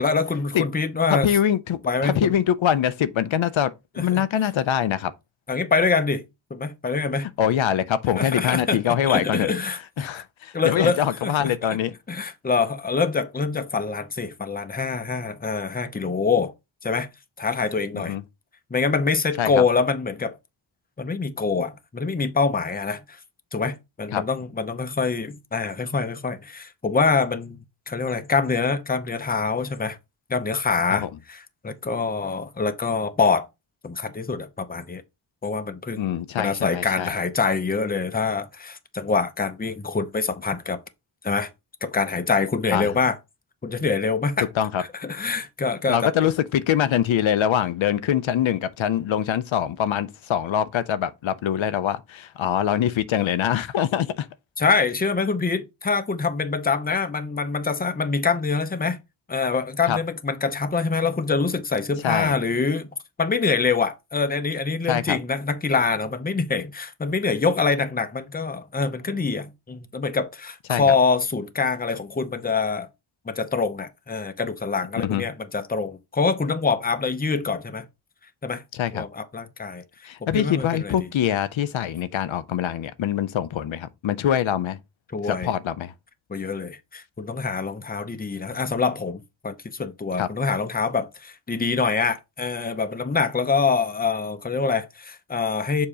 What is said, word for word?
แล้วแล้วคุณสิบคุณพีทว่าถ้าพี่วิ่งทุกไปไหมถ้าพี่วิ่งทุกวันเนี่ยสิบมันก็น่าจะมันน่าก็น่าจะได้นะครับอย่างนี้ไปด้วยกันดิถูกไหมไปด้วยกันไหม โอ้อย่าเลยครับผมแค่สิบห้านาทีก็เอาให้ไหวก่อนเถอะ เริ่ม ยังไม่อเริ่มยากจะออกจากบ้านเลยตอนนี้เหรอเริ่มจากเริ่มจากฟันรันสิฟันรันห้าห้าเอ่อห้ากิโลใช่ไหมท้าทายตัวเองหน่อยอือฮึไม่งั้นมันไม่เซตโกใช่ครับแล้วมันเหมือนกับมันไม่มีโกอ่ะมันไม่มีเป้าหมายอะนะถูกไหมมันครับมันต้องมันต้องค่อยๆอ่าค่อยๆค่อยๆผมว่ามันเขาเรียกว่าอะไรกล้ามเนื้อกล้ามเนื้อเท้าใช่ไหมกล้ามเนื้อขาครับผมแล้วก็แล้วก็ปอดสำคัญที่สุดอะประมาณนี้เพราะว่ามันพึ่งอืมใช่มันอาศัใช่ยการใช่หายใจเยอะเลยถ้าจังหวะการวิ่งคุณไม่สัมพันธ์กับ ใช่ไหมกับการหายใจคุณเหนื่อยอ่าเร็วมากคุณจะเหนื่อยเร็วมาก ถูกต้องครับ ก็ก็เราแต่ก็จะรู้สึกฟิตขึ้นมาทันทีเลยระหว่างเดินขึ้นชั้นหนึ่งกับชั้นลงชั้นสองประมาณสองรอบก็จะแบบรับรู้ได้แล้วว่าอ๋อเรานี่ฟิตจังเลยนะ ใช่เชื่อไหมคุณพีทถ้าคุณทำเป็นประจำนะมันมันมันจะสร้างมันมีกล้ามเนื้อแล้วใช่ไหมเออกล้ามครับเนื้อมันมันกระชับแล้วใช่ไหมแล้วคุณจะรู้สึกใส่เสื้อใช่ผ้าหรือมันไม่เหนื่อยเร็วอ่ะเอออันนี้อันนี้เรื่องใช่ครับจริงนะนักกีฬาเนาะมันไม่เหนื่อยมันไม่เหนื่อยยกอะไรหนักๆมันก็เออมันก็ดีอ่ะอืมแล้วเหมือนกับคอใช่ครับศูนย์กลางอะไรของคุณมันจะมันจะตรงอ่ะเออกระดูกสันหลังอะไรอือฮึพวกเนี้ยมันจะตรงเพราะว่าคุณต้องวอร์มอัพแล้วยืดก่อนใช่ไหมใช่ไหมใช่ครับวอร์มอัพร่างกายผมแล้วพี่คิดคิดว่ามันว่าไอ้พวกเป็นอะไรดีเกียร์ที่ใส่ในการออกกำลังเนี่ยมันมันส่งผลไหมครับมันช่วยเราไหมช่วซัพย พอร์ตเราไหมก็เยอะเลย คุณต้องหารองเท้าดีๆนะอ่ะสำหรับผมความคิดส่วนตัวคุณต้องครับหารองเท้าแบบดีๆหน่อยอ่ะเออแบบน้ำหนักแล้วก็เออเขาเรียกว่าอะไรเออให้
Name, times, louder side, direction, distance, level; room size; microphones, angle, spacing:
voice 1, 0.0-1.3 1.9-2.3 4.1-4.2 5.5-6.2 6.5-7.3 8.2-10.1 10.5-11.8 12.1-16.5 16.8-17.1 17.4-18.2 18.7-20.3 21.0-23.2 23.5-27.6 27.9-30.0 30.3-33.5 33.8-35.0 35.4-36.0 36.4-40.8 41.2-41.5 41.8-43.2 43.6-44.5 45.0-46.1 54.6-59.0 59.3-62.9 63.2-72.9 73.3-77.9 78.4-78.6 78.9-79.8 80.2-81.0 85.1-85.5 86.3-95.9, left 4 dB, 20° left, 0.7 m, -25 dB
voice 2, 1.1-5.1 7.2-9.5 10.0-11.9 17.9-18.2 19.4-19.6 24.1-24.2 30.9-31.1 36.0-37.1 42.7-43.0 44.6-44.8 45.8-54.3 59.9-60.0 62.0-62.3 64.9-65.2 70.7-70.9 75.0-75.2 78.7-79.1 80.0-84.8 85.2-85.9 90.2-90.3, left 10 dB, 85° left, 0.6 m, -24 dB
7.0 x 2.9 x 4.9 m
wide cardioid pair, 100°, 45 cm